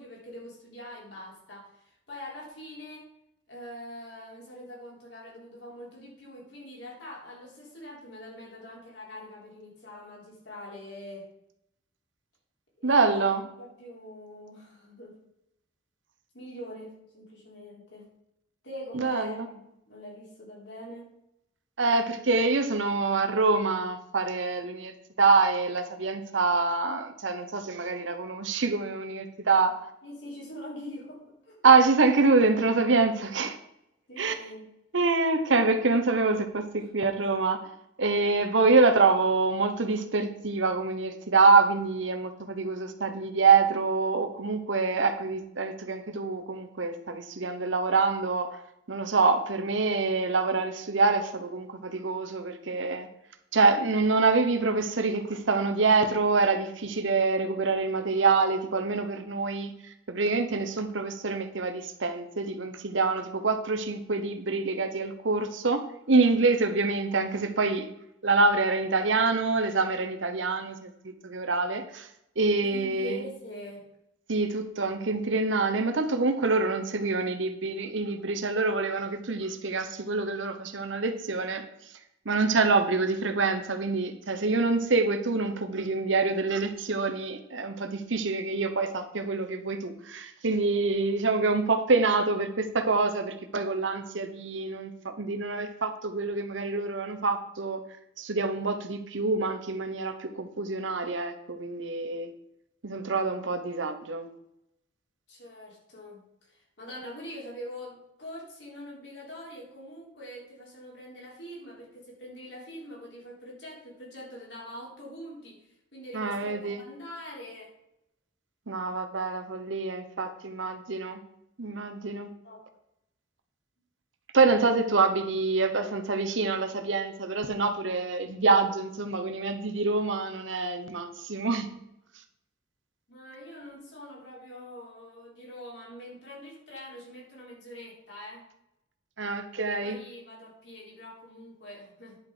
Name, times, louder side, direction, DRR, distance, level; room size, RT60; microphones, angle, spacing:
voice 1, 0.0-3.0 3.5-11.3 12.8-15.1 16.3-18.1 18.6-21.1 30.0-31.2 31.4-31.6 34.1-34.6 37.2-37.4 72.6-73.9 105.3-115.6 115.9-117.7 122.4-122.6 133.1-138.4 139.8-142.2, equal, 65° left, -4 dB, 3.8 m, -44 dB
voice 2, 12.8-13.4 18.9-19.5 21.8-29.8 31.6-33.6 34.2-34.4 34.9-37.6 38.0-48.6 48.9-53.1 53.5-59.7 60.1-67.9 68.2-72.1 72.4-73.2 74.3-81.6 82.2-97.8 98.2-102.3 102.8-104.3 116.1-116.8 118.7-121.2 121.6-122.3 124.3-131.7 139.2-140.0, right 3 dB, 80° right, 7 dB, 1.0 m, -26 dB
10.0 x 6.2 x 5.0 m, 0.81 s
head